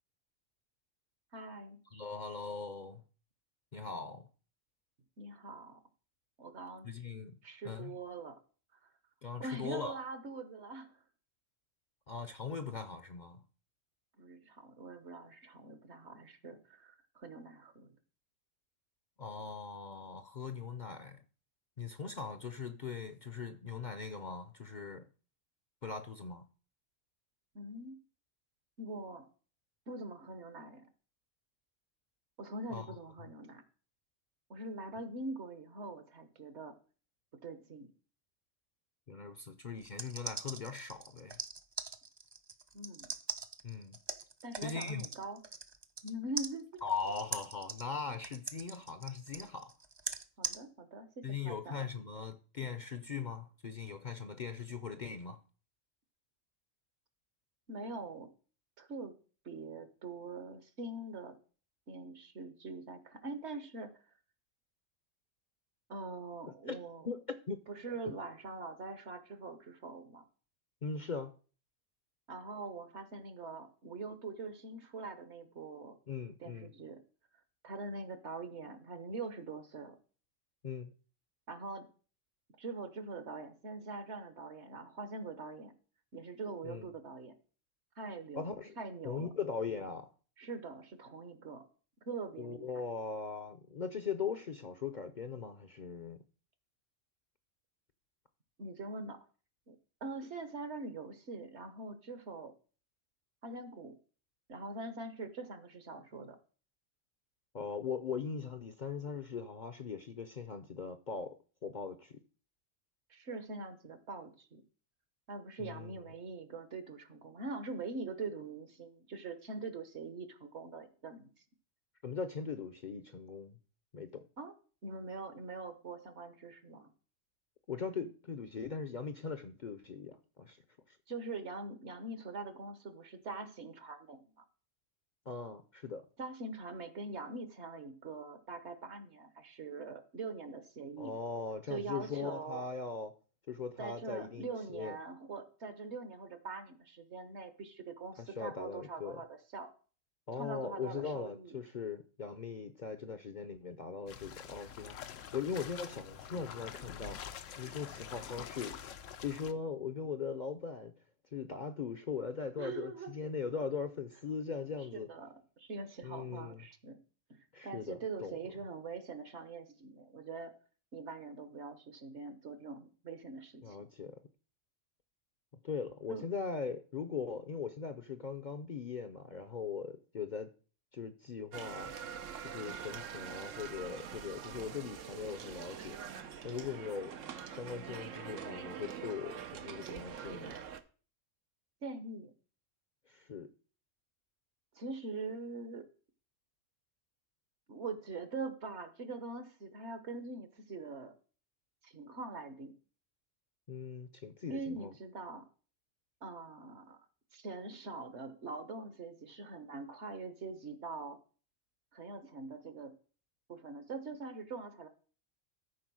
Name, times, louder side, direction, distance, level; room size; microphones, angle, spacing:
voice 1, 1.3-1.8 5.2-5.8 6.4-6.9 7.4-8.4 9.4-11.0 14.2-17.9 27.5-28.0 28.8-29.3 29.9-30.9 32.4-33.6 34.5-36.7 37.4-37.9 42.7-43.1 44.4-45.4 46.0-46.8 50.4-51.8 57.7-58.3 58.8-59.1 59.4-61.4 61.9-63.9 65.9-67.0 67.7-70.2 72.3-76.0 76.4-77.0 77.6-80.0 81.5-81.9 82.6-85.7 86.1-87.4 88.0-88.5 88.8-89.3 90.4-91.6 92.1-92.7 98.6-99.2 99.7-102.5 103.4-104.0 104.5-106.4 113.1-114.6 115.3-121.3 124.4-124.5 124.8-126.9 131.1-134.4 136.2-141.1 141.7-142.6 143.8-149.7 150.4-151.6 162.6-163.1 164.9-167.0 167.3-170.5 170.9-173.8 176.1-176.3 191.8-192.3 194.7-195.8 197.7-201.1 201.8-202.7 204.5-205.5 206.2-207.0 207.3-211.2 211.9-212.9 213.5-214.9, right 3 dB, 60° right, 1.5 m, -43 dB
voice 2, 1.9-3.0 3.7-4.3 6.8-7.4 7.6-8.0 9.2-10.0 12.1-13.4 19.2-21.2 21.8-25.1 25.8-26.5 32.7-32.9 39.1-41.4 43.6-44.0 44.6-45.1 46.8-49.7 51.2-55.4 66.6-66.8 67.0-67.6 68.1-68.2 70.8-71.4 76.1-76.7 80.6-80.9 86.6-86.9 88.3-88.8 89.0-90.1 92.4-96.2 107.5-112.2 115.6-116.0 122.0-123.6 123.9-124.3 127.7-130.6 130.9-131.0 135.3-136.1 141.0-143.2 143.5-145.0 148.3-149.2 150.3-155.0 155.3-157.2 157.5-158.8 159.2-160.9 161.3-165.1 166.0-166.6 167.5-168.3 173.6-174.2 175.6-180.5 180.9-181.9 182.4-186.0 186.4-187.2 187.5-190.5 193.1-193.5 203.7-204.9, left 5 dB, 45° left, 0.7 m, -40 dB
sound 1, 39.8-46.1 46.4-50.6, right 4 dB, 30° right, 0.5 m, -41 dB
sound 2, 154.1-159.5, left 9 dB, 80° left, 1.1 m, -46 dB
sound 3, 181.5-190.8, right 8 dB, 80° right, 1.2 m, -44 dB
13.0 x 4.7 x 6.2 m
omnidirectional pair, 1.3 m